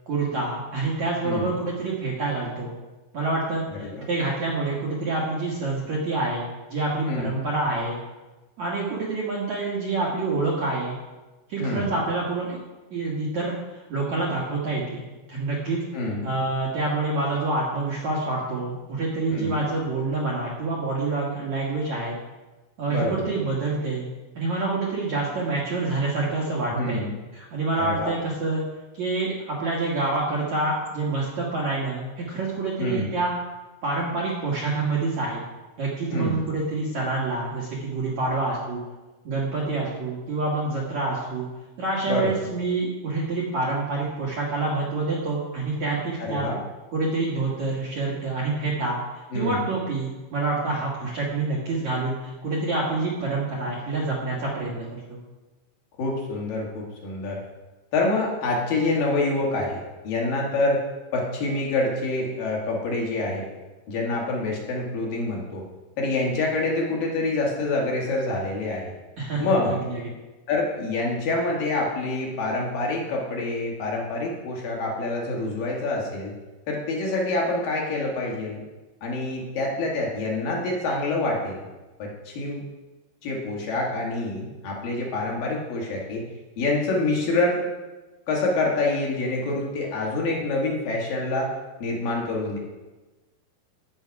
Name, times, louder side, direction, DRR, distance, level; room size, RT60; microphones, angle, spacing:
voice 1, 0.1-2.7 3.1-8.0 8.6-11.0 11.5-12.6 12.9-13.5 13.9-15.0 15.3-15.8 16.2-22.2 22.8-24.1 24.4-27.0 27.3-28.6 28.9-33.3 33.8-35.4 35.8-38.8 39.2-41.5 41.8-46.5 46.9-49.0 49.3-55.2 69.2-70.0, right 3 dB, 60° right, -4 dB, 1.9 m, -27 dB
voice 2, 1.2-1.6 3.7-4.1 7.1-7.4 11.6-12.0 15.9-16.3 19.3-19.6 22.9-23.3 26.7-27.1 27.8-28.1 32.8-33.1 36.1-36.4 42.1-42.5 46.2-46.6 49.3-49.7 56.0-57.4 57.9-60.9 61.1-63.5 63.9-65.6 66.0-68.9 69.4-69.8 70.5-76.3 76.7-78.6 79.0-81.6 82.0-82.6 83.2-86.2 86.6-87.6 88.3-91.5 91.8-92.6, left 2 dB, 55° left, -2 dB, 3.3 m, -26 dB
17.5 x 7.1 x 4.8 m, 1.2 s
omnidirectional pair, 5.6 m